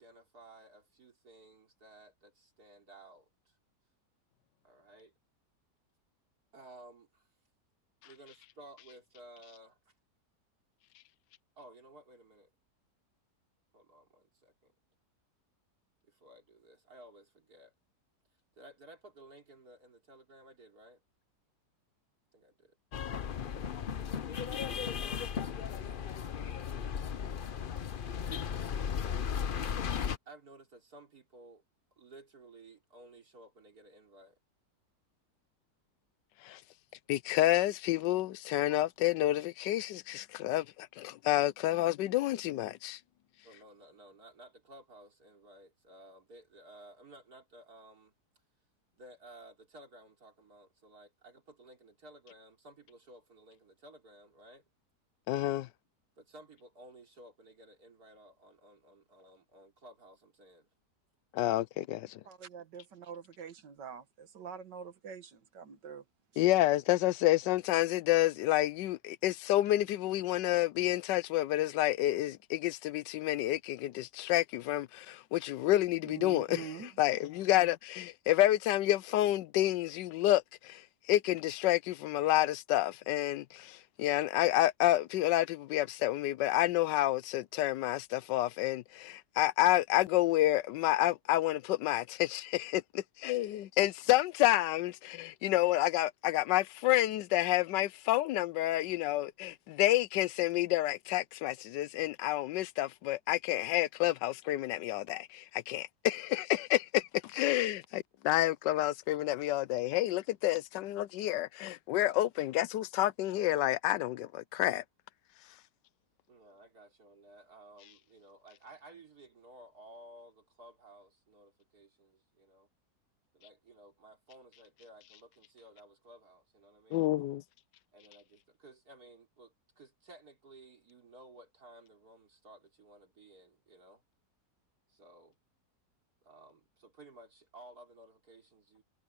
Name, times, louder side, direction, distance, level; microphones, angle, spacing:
voice 1, 0.0-3.6 4.6-5.1 6.5-7.3 8.0-9.9 11.6-12.5 13.7-14.7 16.0-17.7 18.6-21.0 22.3-22.8 24.5-26.8 30.3-31.6 32.0-34.4 43.4-48.1 49.0-54.6 56.2-60.7 116.3-122.7 123.3-127.1 127.9-134.0 134.9-135.4 136.2-138.8, right 1 dB, 60° right, 4.3 m, -56 dB
sound 1, 22.9-30.2, left 7 dB, 55° left, 0.5 m, -36 dB
voice 2, 37.1-43.0 55.3-55.7 61.3-62.2 66.4-80.8 81.1-114.8 126.9-127.4, left 15 dB, 85° left, 1.3 m, -29 dB
voice 3, 62.3-66.0 66.3-66.4 76.0-76.9, right 7 dB, 80° right, 2.0 m, -45 dB
omnidirectional pair, 1.8 m